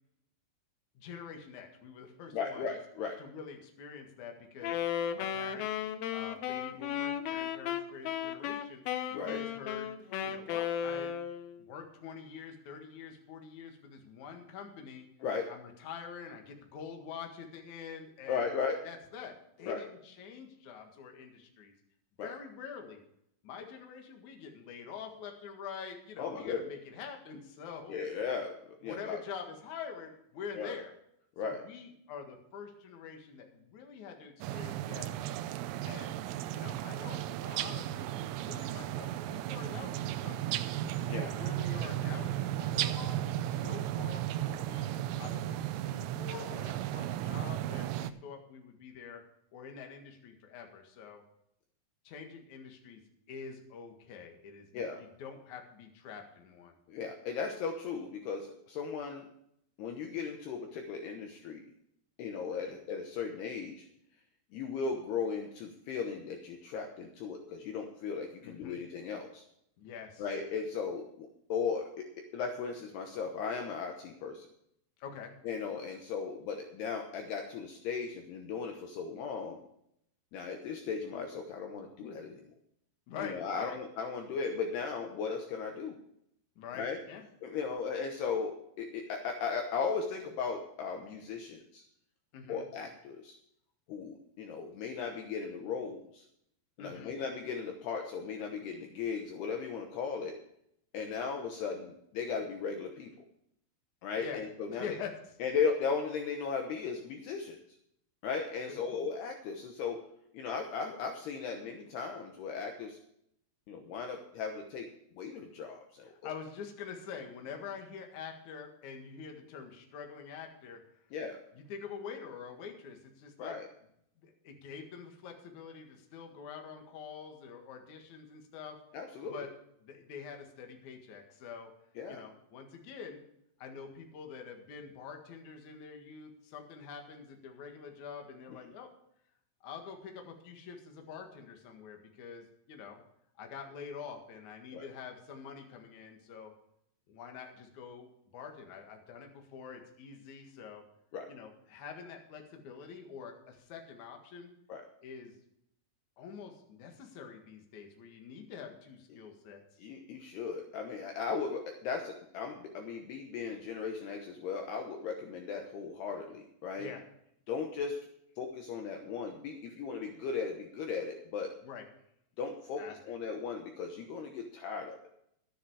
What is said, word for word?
Generation X, we were the first right, ones right, right. to really experience that because my parents, uh, baby boomers, grandparents, greatest generation, right. heard, you know, well, I worked twenty years, thirty years, forty years for this one company. Right. I'm retiring, I get the gold watch at the end, and right, right. that's that. They right. didn't change jobs or industries. Right. Very rarely. My generation, we getting laid off left and right. You know, oh, we got to make it happen. So yeah, yeah. yeah whatever right. job is hiring, we're right. there. So right. we are the first generation that really had to experience that. Yeah. Thought we would be there or in that industry forever. So changing industries is okay. It is. Yeah. You don't have to be trapped in one. Yeah, and that's so true because someone, when you get into a particular industry, you know, at a, at a certain age, you will grow into feeling that you're trapped into it because you don't feel like you can mm-hmm. do anything else. Yes. Right. And so, or like for instance, myself, I am an I T person. Okay. You know, and so, but now I got to the stage of been doing it for so long. Now at this stage of my life, okay, I don't want to do that anymore. Right. You know, I don't. I don't want to do it. But now, what else can I do? Right. Right. Yeah. You know, and so it, it, I, I I always think about uh, musicians mm-hmm. or actors who you know may not be getting the roles, like, mm-hmm. may not be getting the parts, or may not be getting the gigs, or whatever you want to call it, and now all of a sudden they got to be regular people, right? Yeah. And so now, yes. and they, the only thing they know how to be is musicians, right? And so actors, and so. You know, I've, I've I've seen that many times where actors, you know, wind up having to take waiter jobs. I was just gonna say, whenever I hear actor and you hear the term struggling actor, yeah, you think of a waiter or a waitress. It's just right. like it gave them the flexibility to still go out on calls or auditions and stuff. Absolutely. But they, they had a steady paycheck. So yeah. you know, once again, I know people that have been bartenders in their youth. Something happens at their regular job, and they're mm-hmm. like, oh. I'll go pick up a few shifts as a bartender somewhere because, you know, I got laid off and I need right. to have some money coming in. So why not just go bartend? I, I've done it before. It's easy. So, right. you know, having that flexibility or a second option right. is almost necessary these days where you need to have two skill sets. You, you should. I mean, I, I would, that's, a, I'm, I mean, me being Generation X as well, I would recommend that wholeheartedly, right? Yeah. Don't just focus on that one. Be, if you want to be good at it, be good at it. But right. don't focus on that one because you're going to get tired of it.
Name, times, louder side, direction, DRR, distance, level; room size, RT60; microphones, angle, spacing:
voice 1, 0.9-2.8 3.2-4.8 5.1-5.7 6.1-8.8 9.1-9.9 10.2-11.2 11.6-15.1 15.5-18.6 18.8-21.7 22.2-23.0 23.4-28.0 28.9-30.9 31.4-35.1 35.8-36.1 36.5-40.6 41.2-44.9 45.2-49.2 49.5-51.2 52.0-53.0 53.3-56.8 62.6-62.8 68.4-68.8 69.8-70.3 75.0-75.3 83.1-83.8 86.6-87.2 92.3-92.7 96.8-97.1 104.2-104.4 104.7-105.1 108.7-109.0 116.1-120.8 121.5-123.5 124.2-128.8 129.2-129.5 129.8-131.7 132.1-133.2 133.6-138.9 139.6-143.0 143.4-146.5 147.1-150.8 151.3-154.5 155.0-155.4 156.2-159.6 166.8-167.1 171.6-171.9 172.8-173.0, left 6 dB, 55° left, 3 dB, 2.5 m, -46 dB
voice 2, 2.3-3.2 9.1-9.4 15.2-15.5 18.3-18.8 19.7-19.8 22.2-22.3 26.2-26.7 27.9-28.5 28.8-29.2 30.6-30.7 31.4-31.6 41.1-41.3 54.7-55.0 56.9-59.2 59.8-61.6 62.2-63.9 64.5-69.4 70.2-74.5 75.4-79.6 80.3-82.4 83.2-86.0 86.7-87.0 87.4-91.8 92.5-93.4 93.9-96.2 96.8-100.4 100.9-103.1 104.0-105.0 105.4-107.6 108.2-110.0 110.3-113.0 113.7-114.9 115.2-116.3 121.1-121.4 123.4-123.6 128.9-129.4 132.0-132.2 144.7-144.8 151.1-151.3 154.7-154.8 159.8-166.9 167.5-168.1 168.4-171.5 172.4-175.0, left 5 dB, 70° left, 3 dB, 2.8 m, -37 dB
Wind instrument woodwind instrument, 4.6-11.6, left 10 dB, 85° left, 2.1 m, -35 dB
sound 1, 34.4-48.1, right 13 dB, 80° right, 2.5 m, -35 dB
12.5 x 10.0 x 4.8 m, 0.74 s
omnidirectional pair, 5.4 m